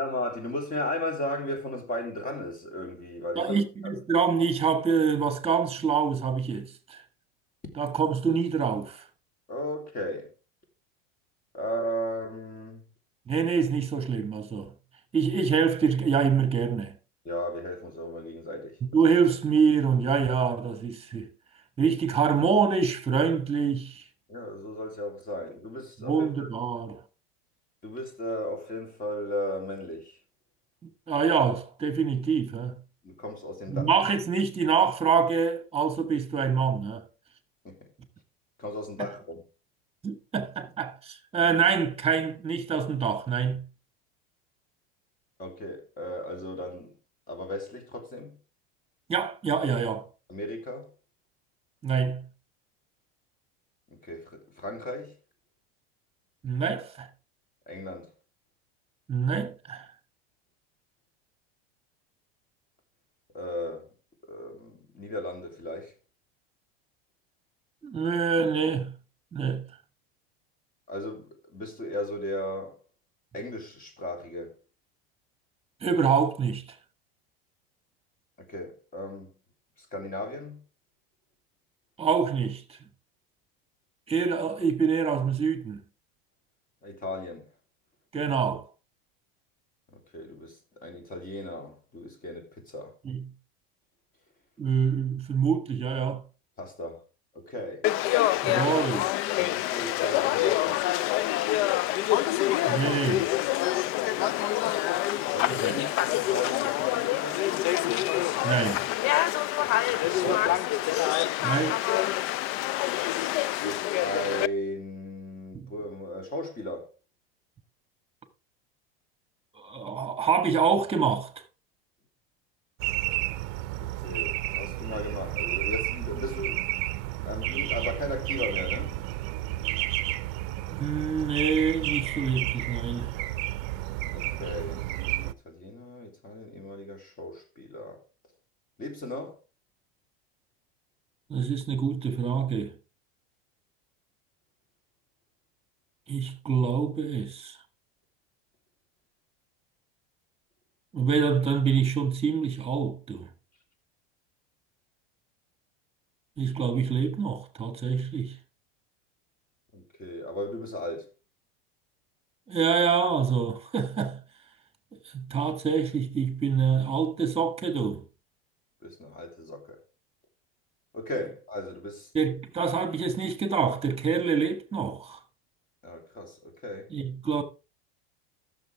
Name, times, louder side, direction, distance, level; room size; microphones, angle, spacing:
voice 1, 0.0-3.6 9.5-10.3 11.5-12.9 17.2-18.8 24.3-26.5 27.8-30.2 33.0-33.9 37.6-37.8 38.6-39.5 45.4-46.9 47.3-48.4 50.3-50.9 53.9-55.1 57.7-58.1 63.3-63.9 64.3-65.9 70.9-72.8 73.3-74.6 78.4-79.3 79.8-80.6 86.8-87.5 89.9-92.9 96.6-97.0 97.3-97.8 98.4-98.7 99.4-100.8 103.9-104.7 105.3-107.4 109.9-110.6 113.6-116.9 123.8-126.6 127.2-129.0 134.1-134.9 135.2-138.0 138.8-139.4 159.7-161.1 168.8-169.8 170.9-172.1 175.8-176.9, left 1 dB, 30° left, 3.3 m, -36 dB
voice 2, 3.4-7.0 7.8-9.0 13.3-14.7 15.1-16.9 18.8-21.3 21.8-24.0 26.0-27.0 31.1-32.8 33.7-37.0 40.0-43.7 49.1-50.1 51.8-52.3 56.4-57.1 59.1-59.9 67.8-68.9 69.3-69.6 75.8-76.6 82.0-82.8 84.1-85.8 88.1-88.6 93.0-93.3 94.6-96.2 98.4-99.1 102.6-103.3 105.6-105.7 108.4-108.9 111.4-111.8 115.5-115.7 119.5-121.3 130.7-133.1 141.3-142.7 146.1-147.6 150.9-153.3 156.4-158.3 162.5-164.2 165.1-168.0 172.1-175.2 176.9-177.4, right 6 dB, 20° right, 1.6 m, -26 dB
Conversation / Crowd, 97.8-114.5, left 15 dB, 45° left, 0.4 m, -26 dB
sound 1, 122.8-135.3, right 18 dB, 55° right, 0.7 m, -31 dB
13.5 x 6.7 x 3.4 m
hypercardioid pair, 105°, 30 cm